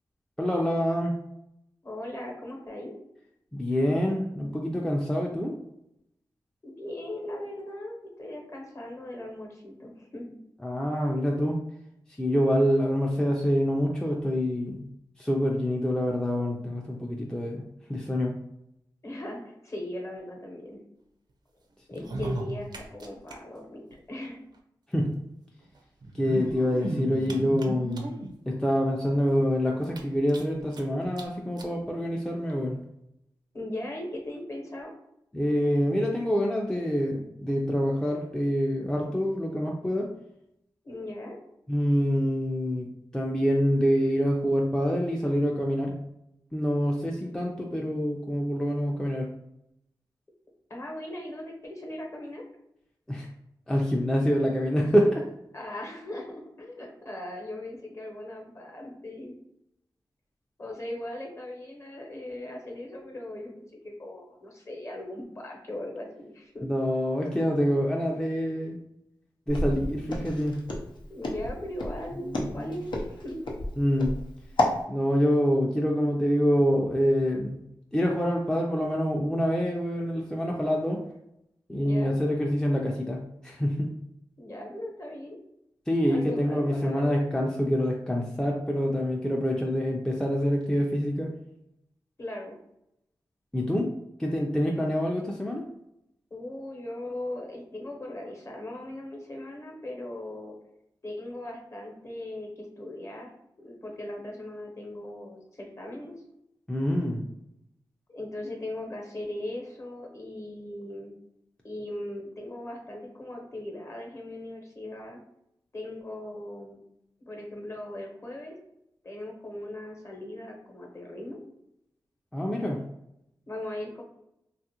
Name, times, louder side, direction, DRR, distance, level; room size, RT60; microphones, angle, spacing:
voice 1, 0.4-1.1 3.5-5.5 10.6-11.6 12.2-14.8 15.2-17.6 17.9-18.4 24.9-25.1 26.2-28.1 28.5-32.8 35.3-40.1 41.7-42.9 43.1-46.0 46.5-49.3 53.1-53.3 53.7-55.3 66.6-68.8 69.5-70.6 72.2-72.8 73.8-74.2 74.9-77.6 77.9-81.0 81.7-83.9 85.9-91.3 93.5-93.9 94.2-95.6 106.7-107.2 122.3-122.8, equal, 5° left, -1 dB, 0.4 m, -26 dB
voice 2, 1.8-2.9 6.6-10.4 19.0-20.8 21.9-24.4 33.5-34.9 40.8-41.4 50.7-52.4 55.5-59.3 60.6-66.7 71.1-73.0 73.2-73.5 81.8-82.1 84.4-85.4 86.0-87.3 92.2-92.6 96.3-100.5 101.0-103.3 103.6-106.1 108.1-111.1 111.6-115.2 115.7-116.8 117.3-118.6 119.0-121.4 123.5-124.0, left 1 dB, 35° left, 0 dB, 0.9 m, -38 dB
sound 1, 21.9-23.3 23.6-23.7 23.9-24.0 25.1-25.2 26.0-28.3 28.9-29.0 29.3-29.4 29.8-30.8 31.2-31.3 31.6-31.7 32.5-32.6, right 2 dB, 60° right, 0.5 m, -35 dB
Walk footsteps, 69.5-74.8, left 1 dB, 85° left, 0.6 m, -30 dB
2.9 x 2.4 x 2.8 m, 0.80 s
cardioid pair, 65°, 8 cm